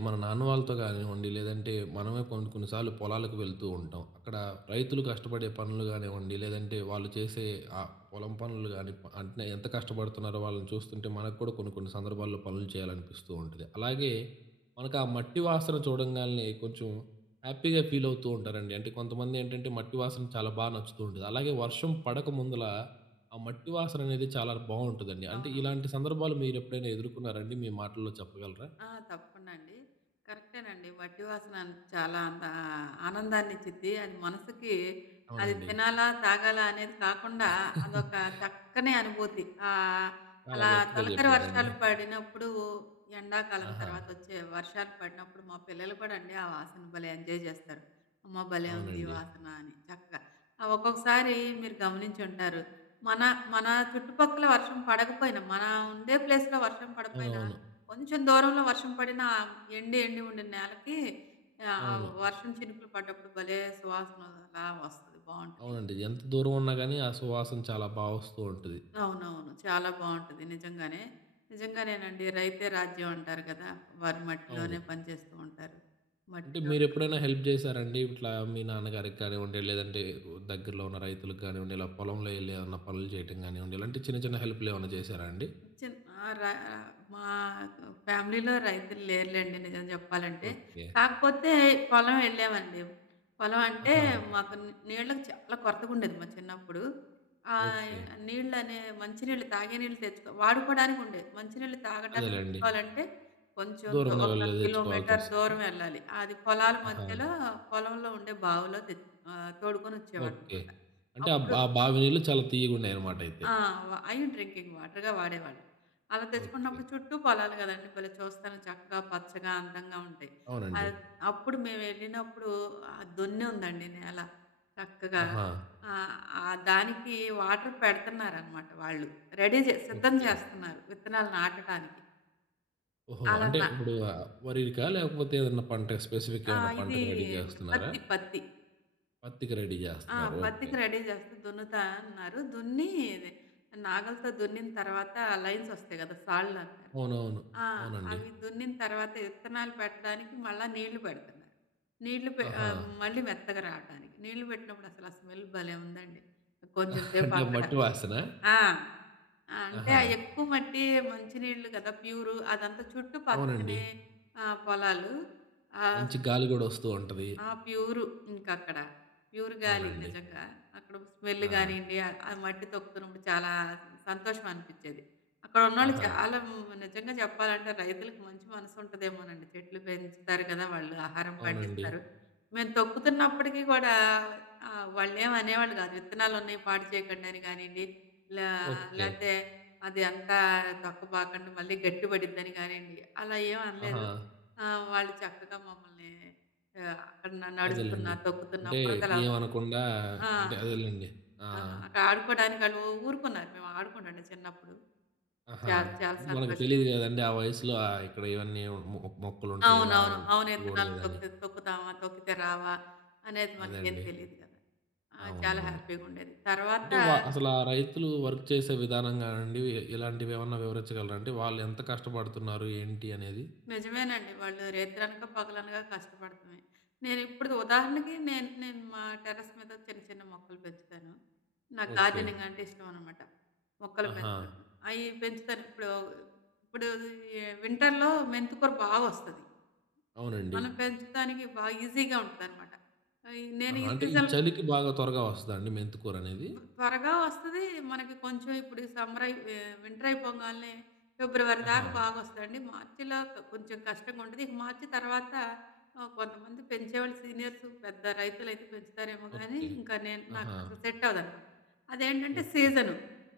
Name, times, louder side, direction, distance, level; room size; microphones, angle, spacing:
voice 1, 0.0-14.3 14.8-17.0 17.4-22.9 23.3-28.7 35.3-35.7 37.5-38.4 40.5-41.7 43.6-44.0 48.7-49.2 57.1-57.6 61.8-62.1 65.6-68.8 74.5-74.8 76.4-85.5 90.4-90.9 94.0-94.2 97.6-98.0 102.1-102.6 103.9-105.2 106.8-107.2 110.2-110.6 111.2-113.5 116.4-116.5 120.5-120.9 125.2-125.6 133.1-138.0 139.2-140.7 146.9-147.4 147.8-148.3 152.4-152.8 156.9-158.3 159.7-160.1 163.3-163.8 165.9-167.4 169.6-170.1 171.4-171.7 175.8-176.2 181.4-181.9 188.6-189.2 193.8-194.2 197.6-198.2 198.6-201.1 201.4-201.8 205.5-205.9 206.2-210.3 210.6-211.2 213.6-214.1 215.2-215.8 216.8-223.5 231.9-232.3 234.0-234.5 240.2-240.7 243.7-246.6 251.7-252.0 259.3-259.8 260.3-260.7 262.3-262.4, right 3 dB, 25° right, 0.4 m, -34 dB
voice 2, 25.3-25.7 28.8-29.8 30.3-34.9 35.4-40.1 40.5-47.8 48.2-49.7 50.1-50.2 50.6-52.6 53.0-57.5 57.9-61.1 61.6-64.9 65.3-65.5 68.9-71.1 71.5-75.7 76.3-76.7 85.8-90.6 90.9-92.9 93.4-96.9 97.4-102.3 102.6-103.1 103.6-109.0 109.3-110.4 111.2-111.6 113.4-115.6 116.1-120.3 120.7-120.9 121.2-124.3 124.8-125.4 125.8-131.9 133.2-133.7 136.5-138.2 140.1-143.3 143.7-146.7 147.5-151.2 152.0-156.2 156.8-157.7 158.4-158.9 159.5-163.9 164.3-165.3 165.7-166.1 167.4-168.9 169.3-170.5 170.9-173.8 174.1-175.0 175.5-182.0 182.5-187.9 188.3-189.4 189.8-194.1 194.6-196.3 196.7-199.2 200.2-200.6 201.5-204.8 205.7-206.6 209.6-212.8 213.2-214.5 215.1-217.2 223.7-226.6 227.0-231.2 231.7-233.1 233.8-234.3 234.8-236.3 236.7-239.4 240.5-242.7 243.2-244.3 246.5-250.8 251.2-255.6 255.9-260.5 260.8-261.4 261.9-263.0, left 5 dB, 75° left, 0.6 m, -32 dB
15.5 x 8.3 x 6.5 m
head